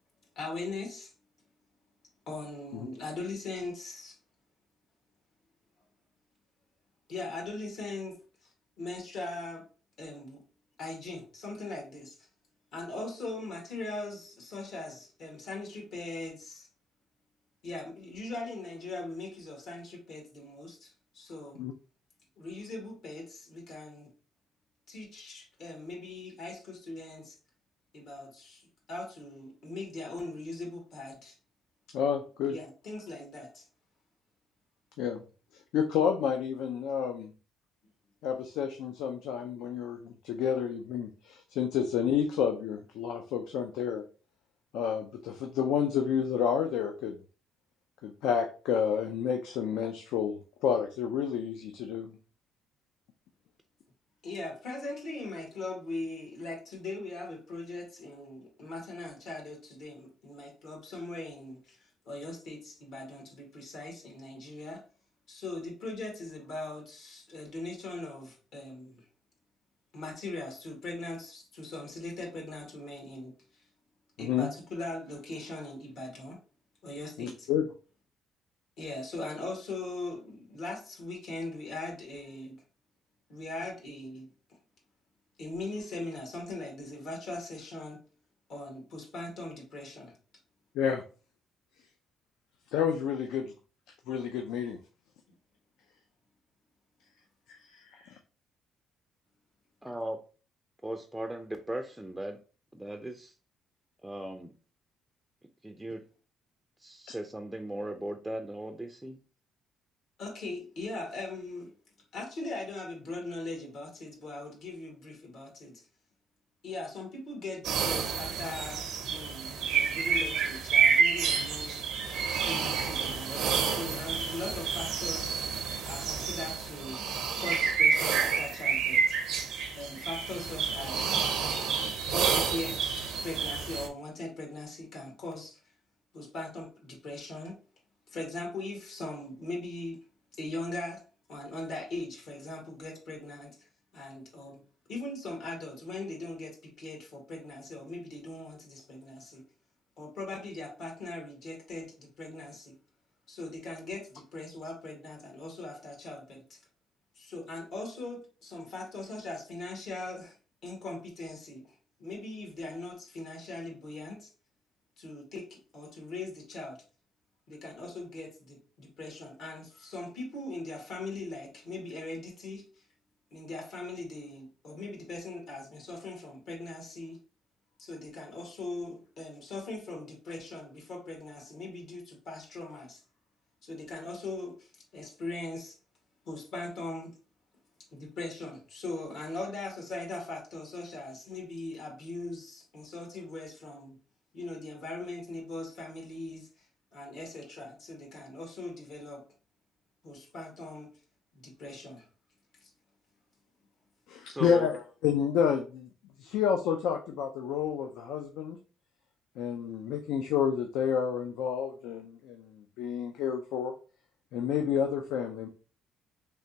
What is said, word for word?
awareness on mm-hmm. adolescents, yeah, adolescent menstrual um, hygiene, something like this. And also materials such as um, sanitary pads. Yeah, usually in Nigeria, we make use of sanitary pads the most. So mm-hmm. reusable pads, we can teach um, maybe high school students about how to make their own reusable pad. Oh, good. Yeah, things like that. Yeah. Your club might even um, have a session sometime when you're together. You mean, since it's an e-club, you're, a lot of folks aren't there. Uh, but the the ones of you that are there could could pack uh, and make some menstrual products. They're really easy to do. Yeah, presently in my club, we, like today, we have a project in maternal and childhood today in, in my club, somewhere in Oyo State, Ibadan, to be precise, in Nigeria. So the project is about a donation of um, materials to pregnant, to some selected pregnant women in a mm-hmm. particular location in Ibadan, Oyo State. Good. Yeah, so, and also last weekend we had a we had a a mini seminar, something like this, a virtual session on postpartum depression. Yeah, that was really good, really good meeting. Uh, postpartum depression, that that is, um, could you say something more about that, O D C? Okay, yeah, um, actually I don't have a broad knowledge about it, but I would give you a brief about it. Yeah, some people get depressed after giving birth to a child, a lot of factors are considered to cause depression after childbirth. Um, factors such as pregnancy or unwanted pregnancy can cause postpartum depression. For example, if some, maybe a younger or an underage, for example, gets pregnant, and um, even some adults, when they don't get prepared for pregnancy, or maybe they don't want this pregnancy, or probably their partner rejected the pregnancy, so they can get depressed while pregnant and also after childbirth. So, and also some factors such as financial incompetency. Maybe if they are not financially buoyant to take or to raise the child, they can also get the depression. And some people in their family, like maybe heredity, in their family, they or maybe the person has been suffering from pregnancy, so they can also um, suffering from depression before pregnancy, maybe due to past traumas. So they can also experience postpartum depression. So, and other societal factors such as maybe abuse, insulting words from, you know, the environment, neighbors, families, and et cetera. So they can also develop postpartum depression. So, yeah, and uh, she also talked about the role of the husband and making sure that they are involved in, in being cared for, and maybe other family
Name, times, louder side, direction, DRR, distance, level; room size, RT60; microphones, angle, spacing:
voice 1, 0.3-1.1 2.3-4.2 7.1-8.2 8.4-8.5 8.8-9.6 10.0-10.4 10.8-12.3 12.7-16.7 17.6-21.6 22.4-24.1 24.9-27.4 27.9-31.3 32.5-33.6 54.2-61.8 62.0-64.8 65.3-69.0 69.9-73.6 74.2-76.4 76.8-77.5 78.8-82.6 83.3-84.3 85.4-88.0 88.5-90.1 110.2-111.7 112.1-115.8 116.6-121.9 122.4-125.5 125.8-127.0 127.4-129.4 129.7-131.4 132.1-135.6 136.1-137.5 138.1-140.0 140.4-141.0 141.3-143.6 143.9-144.6 144.9-149.4 150.0-152.7 153.3-156.6 157.1-160.3 160.6-161.7 162.0-164.3 165.0-166.8 167.5-172.6 173.3-177.2 177.8-183.0 183.6-185.7 186.2-187.1 187.9-194.0 194.3-196.5 196.9-199.2 200.0-200.9 201.3-202.0 202.6-202.7, left 2 dB, 70° left, -1 dB, 1.5 m, -40 dB
voice 2, 31.9-32.6 35.0-35.2 35.7-37.3 38.2-44.0 44.7-47.2 48.0-52.1 74.2-74.5 77.2-77.7 90.7-91.0 92.7-93.5 94.1-94.8 97.5-98.2 204.1-205.9 206.2-208.6 209.4-213.7 214.3-215.5, left 8 dB, 90° left, 4 dB, 0.4 m, -30 dB
voice 3, 99.8-100.2 100.8-102.4 102.7-103.3 104.0-104.5 105.6-106.0 106.8-109.2 204.2-204.7, right 1 dB, 5° right, 4 dB, 0.3 m, -37 dB
sound 1, 117.6-133.9, right 6 dB, 75° right, 0.6 m, -29 dB
3.3 x 2.9 x 2.7 m, 0.37 s
cardioid pair, 115°, 0 cm